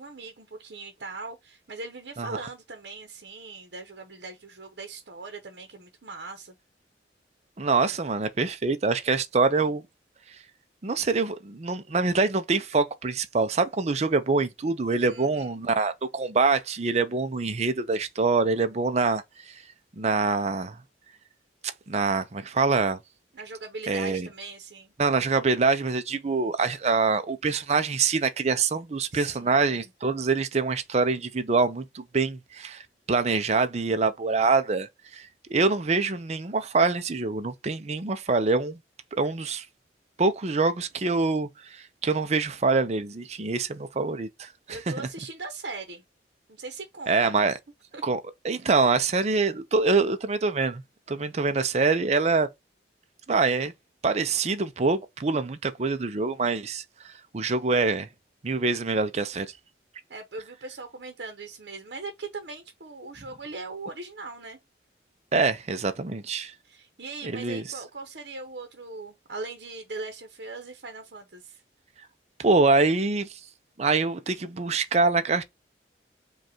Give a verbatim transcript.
um amigo um pouquinho e tal, mas ele vivia Aham. falando também, assim, da jogabilidade do jogo, da história também, que é muito massa. Nossa, mano, é perfeito. Acho que a história é o. Não seria. o- não- na verdade, não tem foco principal. Sabe quando o jogo é bom em tudo? Ele é bom Uhum. na, no combate, ele é bom no enredo da história, ele é bom na. Na. Na. Como é que fala? A jogabilidade É, também, assim. não, na jogabilidade, mas eu digo. A- a- o personagem em si, na criação dos personagens, Sim. todos eles têm uma história individual muito bem planejada e elaborada. Eu não vejo nenhuma falha nesse jogo, não tem nenhuma falha. É um, é um dos poucos jogos que eu, que eu não vejo falha neles. Enfim, esse é meu favorito. Eu tô assistindo a série. Não sei se É, conta. mas. com- Então, a série. Eu, tô- eu- eu também tô vendo. Também tô vendo a série. Ela. Ah, é parecida um pouco, pula muita coisa do jogo, mas o jogo é mil vezes melhor do que a série. É, eu vi o pessoal comentando isso mesmo. Mas é porque também, tipo, o jogo ele é o original, né? É, exatamente. E aí, mas aí qual, Eles. qual seria o outro, além de The Last of Us e Final Fantasy? Pô, aí. Aí eu vou ter que buscar na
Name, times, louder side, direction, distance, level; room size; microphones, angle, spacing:
voice 1, 0.0-6.5 15.0-15.6 23.3-24.9 29.1-29.9 44.7-46.0 46.5-47.3 47.9-48.0 51.1-51.2 60.1-64.6 66.6-71.6, right 3 dB, 65° right, 0.9 m, -40 dB
voice 2, 7.6-9.8 10.8-19.6 20.0-20.8 21.9-23.0 23.9-24.3 25.0-32.8 33.1-38.8 39.1-39.7 40.2-44.9 47.1-47.5 48.0-48.2 48.4-50.8 51.1-52.5 53.3-53.7 54.0-56.8 57.3-58.1 58.4-59.5 65.3-66.5 67.2-67.6 72.4-73.3 73.8-75.4, right 4 dB, 35° right, 0.5 m, -25 dB
5.1 x 2.4 x 4.3 m
head